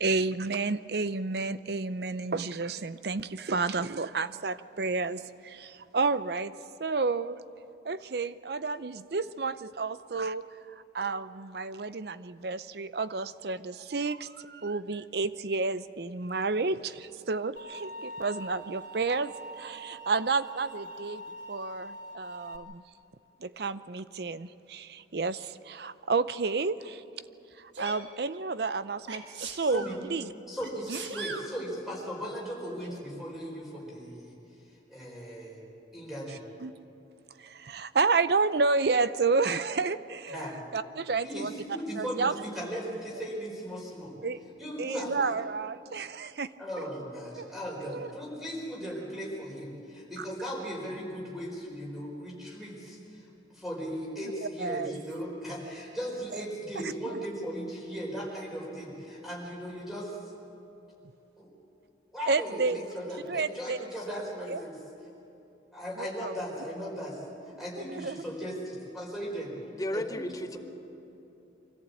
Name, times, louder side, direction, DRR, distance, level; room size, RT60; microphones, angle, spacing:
voice 1, 0.0-6.5 6.8-7.4 7.8-10.4 10.9-22.8 23.4-27.0 27.6-29.8 30.1-30.3 30.9-31.0 36.6-36.7 37.4-41.5 42.0-42.3 42.6-42.7 44.2-44.4 44.8-46.5 46.8-46.9 47.4-47.5 47.9-48.1 50.2-50.3 54.6-54.9 56.3-56.4 56.8-57.2 62.3-62.8 63.3-63.8 64.5-64.6 66.0-66.3 67.8-68.2, right 4 dB, 60° right, 14 dB, 0.6 m, -31 dB
sound 1, 17.6-22.6, right 1 dB, 75° left, 2.4 m, -43 dB
Sneeze, 27.7-28.0 29.1-30.0 30.6-31.5 32.8-32.9, right 4 dB, 80° right, 1.5 m, -39 dB
voice 2, 30.5-34.3 34.9-35.6 35.9-36.4 40.3-40.6 41.2-44.1 44.6-45.3 46.6-53.2 53.5-60.2 61.4-61.5 62.1-64.8 65.7-67.2 67.6-69.5 69.9-70.6, equal, ahead, -3 dB, 4.6 m, -37 dB
voice 3, 69.8-70.6, left 1 dB, 20° left, 8 dB, 0.8 m, -33 dB
24.5 x 14.5 x 8.4 m, 2.9 s
head